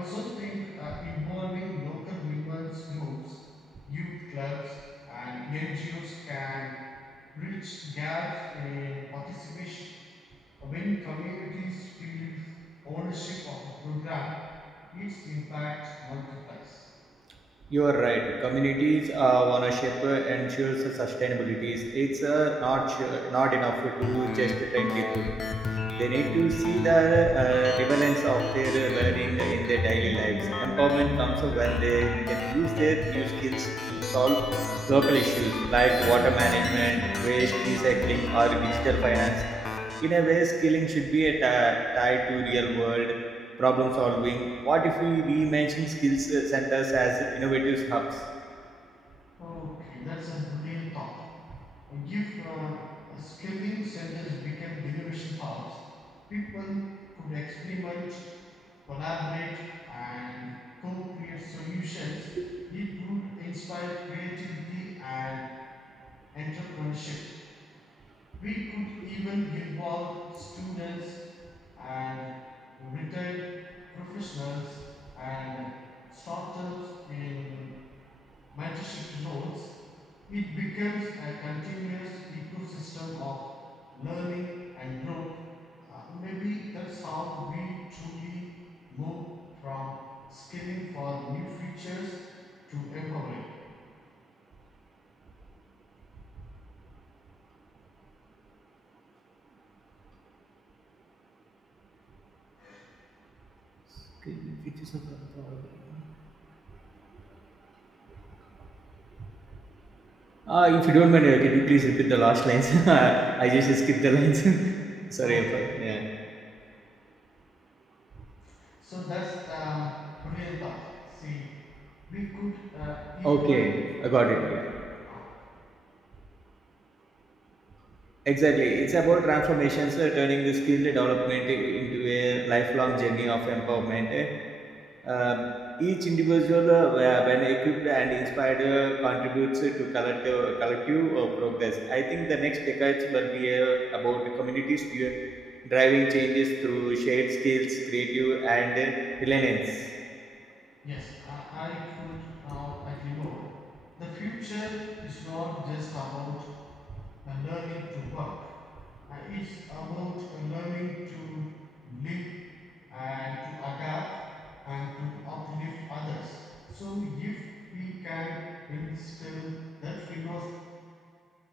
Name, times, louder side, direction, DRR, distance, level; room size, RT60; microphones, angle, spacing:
voice 1, 0.0-3.4 3.9-4.8 5.1-6.8 7.3-9.9 10.6-12.5 12.8-14.4 14.9-16.9 49.4-51.3 51.9-55.8 56.3-58.3 58.9-62.3 62.7-65.5 66.3-67.3 68.3-71.2 71.8-72.4 72.8-73.5 73.9-74.8 75.1-75.7 76.1-77.8 78.5-79.7 80.3-83.5 83.9-85.4 85.9-88.5 88.9-90.0 90.3-92.2 92.7-93.5 102.6-102.9 115.2-115.6 118.4-121.6 122.1-123.8 124.3-124.5 125.0-125.3 150.8-153.6 154.0-156.5 156.9-158.5 159.1-161.5 161.8-162.3 162.9-164.2 164.6-166.4 166.7-170.4, left 2 dB, 60° left, -9 dB, 1.7 m, -37 dB
voice 2, 17.7-25.3 26.0-34.4 34.9-39.4 40.0-43.1 43.6-48.2 62.4-62.5 104.3-106.0 110.5-114.7 115.1-116.0 123.2-123.7 124.0-124.6 128.3-134.3 135.0-135.4 135.8-145.1 145.6-148.9 149.2-149.6, right 3 dB, 45° right, 3 dB, 0.8 m, -25 dB
sound 1, 24.0-40.0, left 4 dB, 45° left, 0.6 m, -31 dB
10.5 x 3.7 x 5.6 m, 2.4 s
cardioid pair, 90°, 0 cm